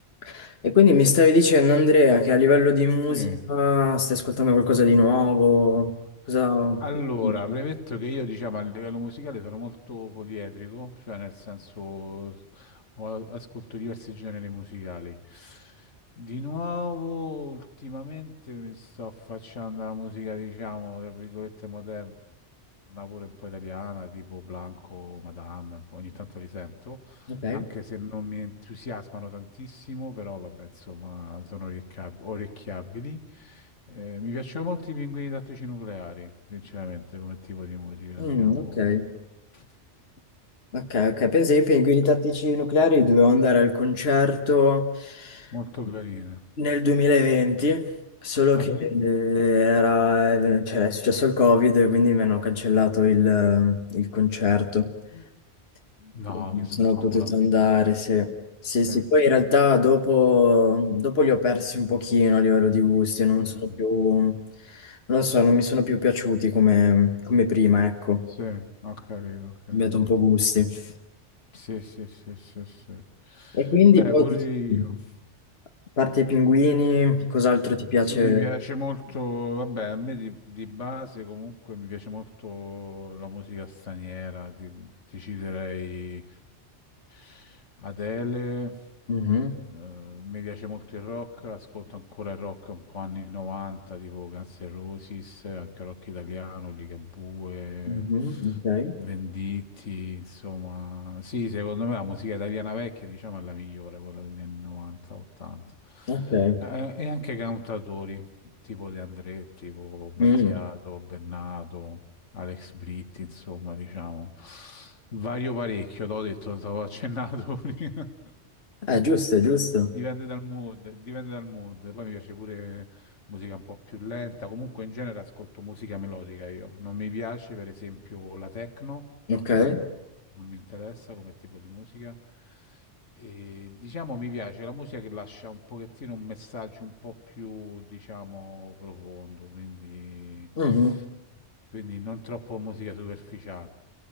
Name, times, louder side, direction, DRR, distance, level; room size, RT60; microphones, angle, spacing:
voice 1, 0.2-5.9 6.3-6.8 7.2-7.3 27.3-27.6 38.2-39.1 40.7-45.5 46.6-47.9 48.2-54.9 56.3-58.4 58.6-64.4 64.7-68.3 69.7-70.8 73.5-74.3 74.7-74.8 76.0-78.5 89.1-89.6 97.9-98.9 106.1-106.7 110.2-110.6 118.8-120.0 129.3-129.8 140.6-141.0, left 5 dB, 60° left, 5 dB, 1.7 m, -21 dB
voice 2, 3.1-3.4 6.3-6.4 6.8-22.1 22.9-38.9 39.5-39.7 45.5-46.4 48.5-49.1 55.1-55.3 56.0-57.3 58.7-59.0 63.4-63.8 68.3-70.0 71.5-75.0 78.0-86.4 87.1-88.8 89.7-98.6 99.0-108.3 108.6-112.0 112.3-118.1 119.9-129.0 129.4-129.8 130.4-132.2 132.5-132.8 133.2-140.9 141.7-143.7, left 4 dB, 85° left, 7 dB, 2.0 m, -36 dB
29.0 x 18.5 x 9.1 m, 0.97 s
omnidirectional pair, 1.2 m